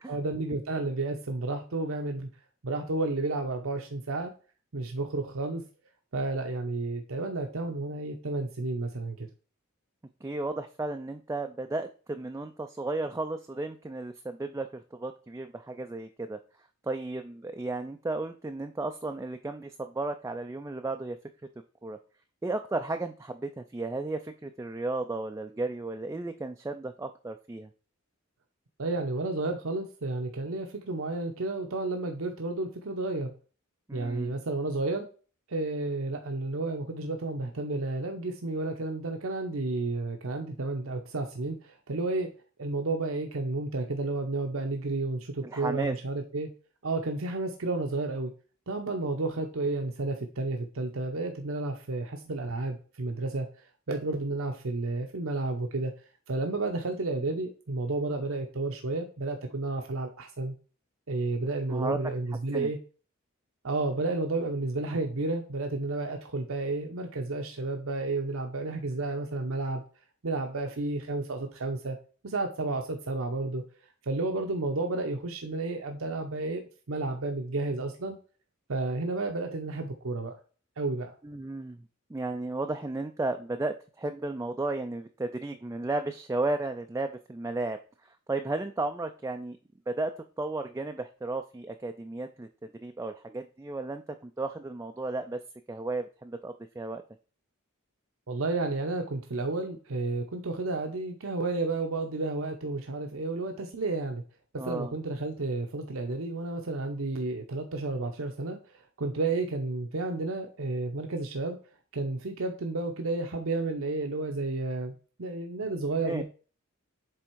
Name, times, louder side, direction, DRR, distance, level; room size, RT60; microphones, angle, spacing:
voice 1, 0.1-2.3 2.6-4.3 4.7-5.6 6.1-9.3 28.8-33.3 33.9-35.1 35.5-42.3 42.6-46.5 46.8-48.3 48.7-53.5 53.9-55.9 56.3-60.5 61.1-62.8 63.6-69.8 70.2-72.0 72.2-73.6 74.1-78.2 78.7-80.4 80.8-81.1 98.3-104.2 104.5-108.6 109.0-111.6 111.9-114.9 115.2-116.2, right 2 dB, 75° right, 4 dB, 0.8 m, -31 dB
voice 2, 10.2-16.4 16.8-21.2 21.8-22.0 22.4-27.7 33.9-34.3 45.4-46.0 61.7-62.0 62.5-62.7 81.2-81.8 82.1-89.6 89.9-90.1 90.4-95.4 95.7-97.0 104.6-104.9 116.0-116.2, right 2 dB, 15° right, 6 dB, 0.3 m, -34 dB
7.8 x 3.5 x 4.5 m, 0.38 s
head